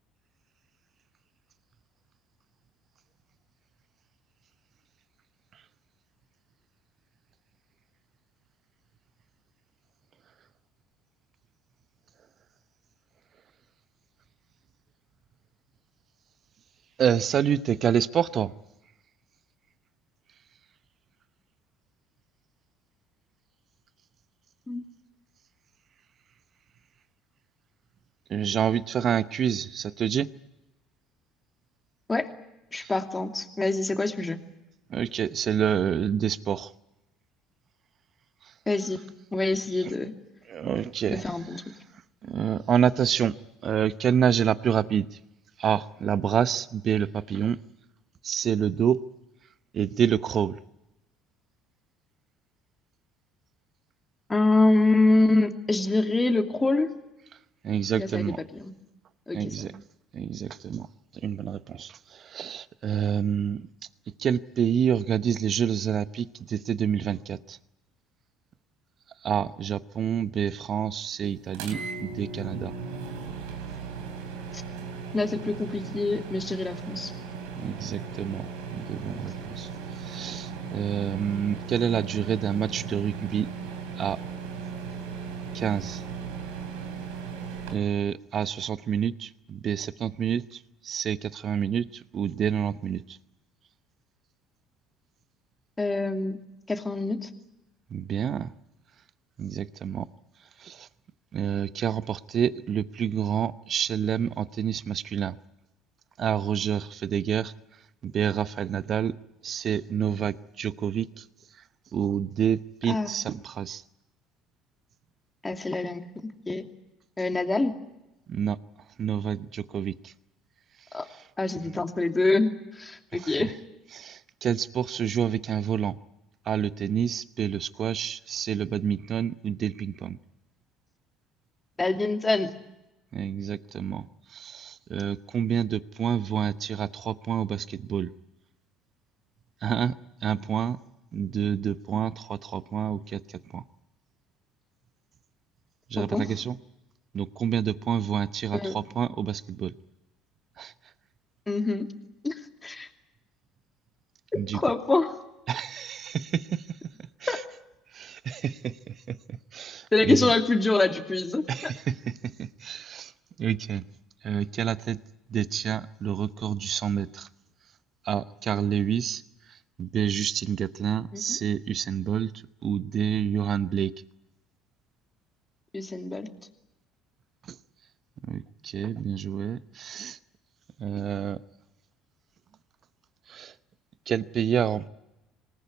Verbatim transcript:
Euh, salut, t'es calé sport toi? J'ai envie de faire un quiz, ça te dit? Ouais, je suis partante. Vas-y, c'est quoi ce jeu? Ok, c'est le des sports. Vas-y, on va essayer de, Ok. de faire un bon truc. Euh, en natation, euh, quelle nage est la plus rapide? A, la brasse, B, le papillon, C, le dos et D, le crawl. Hum, je dirais le crawl. La salle des Exactement. papillons. Ok, ça va. Exact. Exactement. C'est une bonne réponse. Euh, et quel pays organise les Jeux Olympiques d'été deux mille vingt-quatre? A, Japon, B, France, C, Italie, D, Canada. Là, c'est plus compliqué, mais je dirais la France. Exactement. De bonnes réponses. Euh, quelle est la durée d'un match de rugby? A, quinze. Euh, A, soixante minutes, B, soixante-dix minutes, C, quatre-vingts minutes ou D, quatre-vingt-dix minutes. Euh, quatre-vingts minutes. Bien, exactement. Euh, qui a remporté le plus grand chelem en tennis masculin? A, Roger Federer, B, Rafael Nadal, C, Novak Djokovic ou D, Pete Ah, Sampras. ah c'est la langue compliquée. Euh, Nadal? Non, Novak Djokovic. Ah, ah, j'hésite entre les deux. Ok. Quel sport se joue avec un volant? A, le tennis, B, le squash, C, le badminton ou D, le ping-pong. Badminton. Exactement. Euh, combien de points vaut un tir à trois points au basketball? un, un point, deux, deux points, trois, trois points ou quatre, quatre points. Je répète la Pardon? question? Donc, combien de points vaut un tir à Euh, trois points au basketball? mhm. Du coup, Trois points. C'est la question la plus dure là du quiz. ok. Euh, quel athlète détient le record du cent mètres? A, Carl Lewis, B, Justin Gatlin, Mhm. C, Usain Bolt ou D, Johan Blake. Usain Bolt. Ok, bien joué. Euh, quel pays a, rem-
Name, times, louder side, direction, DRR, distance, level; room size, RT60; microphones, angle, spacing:
voice 1, 17.0-18.5 28.3-30.3 32.8-32.9 34.9-36.7 38.4-38.5 39.8-39.9 40.5-41.2 42.2-45.2 45.6-47.6 48.2-49.0 49.7-50.6 57.6-58.4 59.3-59.8 60.1-60.9 61.1-63.7 64.2-67.6 69.2-72.7 77.5-83.5 84.0-84.2 85.5-86.0 87.7-93.2 97.9-98.5 99.4-100.1 100.6-100.9 101.3-105.4 106.2-107.5 108.0-109.2 109.4-111.3 111.6-111.7 111.9-113.8 118.3-118.6 119.0-120.1 120.9-121.2 123.1-123.5 123.9-126.0 126.4-130.2 133.1-138.1 139.6-140.8 141.1-143.6 145.9-146.6 147.1-149.7 150.6-150.7 154.3-154.6 155.5-157.4 157.9-160.3 161.5-163.1 163.4-163.9 164.2-165.0 165.3-167.3 168.0-169.2 169.5-172.3 172.6-173.9 177.5-177.6 178.2-180.2 180.8-181.4 183.3-183.5 184.1-184.9, right 8 dB, 45° right, 16 dB, 0.9 m, -28 dB
voice 2, 32.7-34.4 38.7-39.0 39.3-40.1 41.1-41.6 54.3-56.9 57.9-58.2 58.6-58.7 59.3-59.5 74.5-74.6 75.1-77.1 95.8-96.4 96.7-97.3 112.9-113.1 115.4-116.6 117.2-117.7 120.9-121.1 121.4-123.5 131.8-132.5 146.0-146.3 148.5-148.8 151.5-151.9 152.2-152.9 154.5-155.1 157.3-157.4 159.9-161.7 171.1-171.4 175.7-176.3, left 2 dB, 15° left, 5 dB, 2.8 m, -25 dB
sound 1, 71.5-87.7, right 5 dB, 70° right, 3.1 m, -37 dB
26.5 x 19.5 x 9.7 m, 0.93 s
figure-of-eight pair, 60°, 0 cm